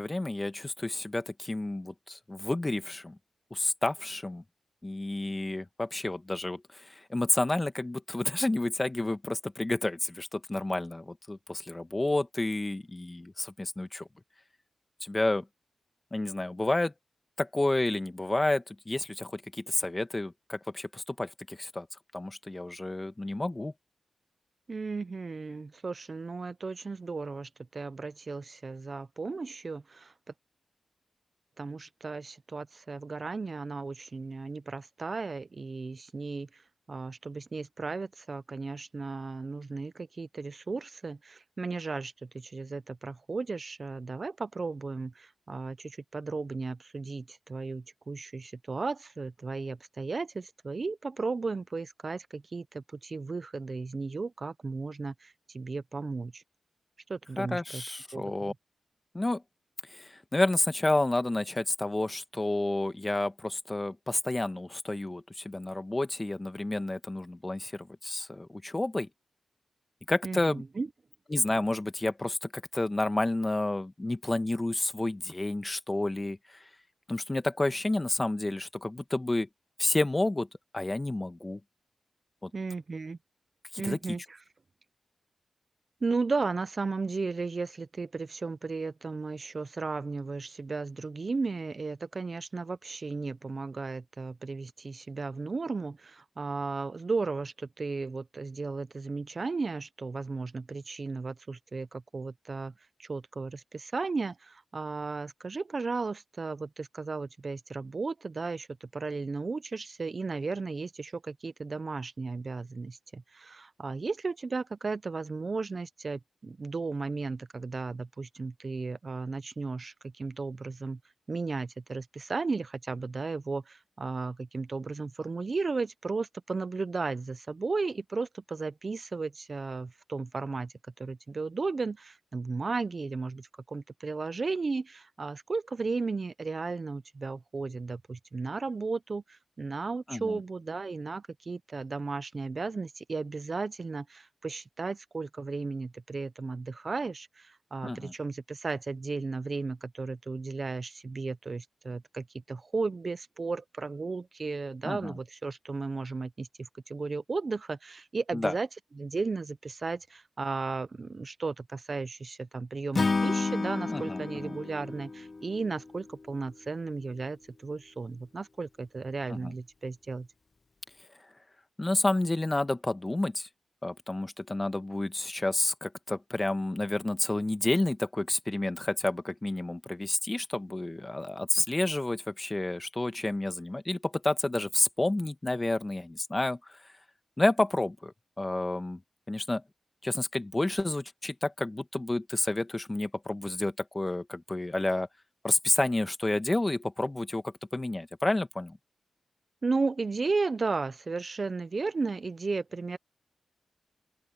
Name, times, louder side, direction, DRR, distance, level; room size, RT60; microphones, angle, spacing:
voice 1, 0.0-3.2 3.5-4.4 4.8-14.0 15.0-15.4 16.1-16.9 17.4-21.9 22.1-23.7 57.4-58.5 59.1-59.4 59.9-69.1 70.1-70.6 71.3-76.7 77.1-79.5 79.8-80.5 80.7-81.6 82.4-82.5 83.7-84.2 140.1-140.4 147.8-148.1 154.8-155.2 158.3-158.5 163.9-164.6 169.3-169.5 171.8-173.5 173.8-186.9 187.4-189.0 189.3-189.6 190.0-195.1 195.4-198.8, left 2 dB, 25° left, 1.6 m, -30 dB
voice 2, 24.7-30.1 31.6-36.5 36.9-56.4 57.1-57.8 58.1-58.5 70.2-70.9 82.5-83.2 83.8-84.2 86.0-102.7 103.0-121.0 121.3-158.7 159.0-170.3 199.6-203.0, right 4 dB, 55° right, 0.8 m, -35 dB
Acoustic guitar / Strum, 162.9-166.2, left 3 dB, 50° left, 1.2 m, -31 dB
open air
cardioid pair, 60°, 0 cm